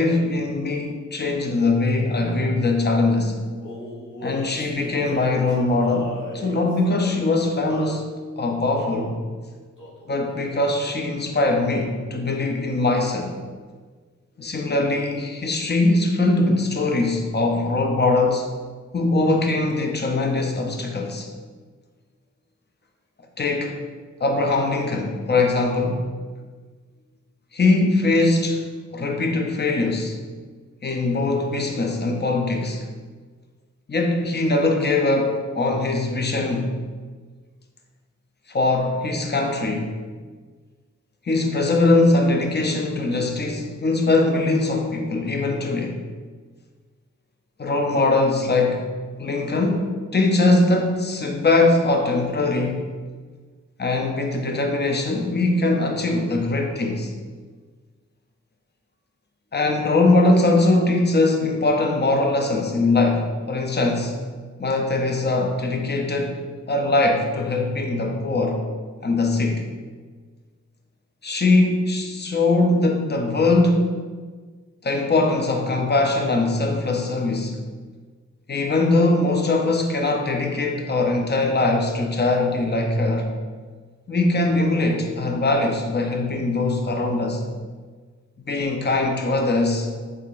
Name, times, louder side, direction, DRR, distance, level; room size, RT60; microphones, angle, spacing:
voice 1, 0.0-3.3 4.2-8.1 8.4-9.2 10.1-13.3 14.4-18.5 18.9-21.3 23.4-23.7 24.2-26.0 27.5-28.7 28.9-30.2 30.8-32.8 33.9-36.7 38.5-39.9 41.3-46.0 47.6-48.9 49.2-52.8 53.8-57.1 59.5-64.2 64.6-66.4 66.7-68.6 69.0-69.6 71.2-73.9 74.8-77.6 78.5-83.3 84.1-87.4 88.5-89.9, left 2 dB, 35° left, 2 dB, 0.5 m, -21 dB
Male singing, 3.6-8.0 8.7-9.1 9.8-10.1 10.3-11.3, left 1 dB, 85° left, 1.0 m, -36 dB
3.7 x 3.3 x 2.4 m, 1.5 s
wide cardioid pair, 50°, 30 cm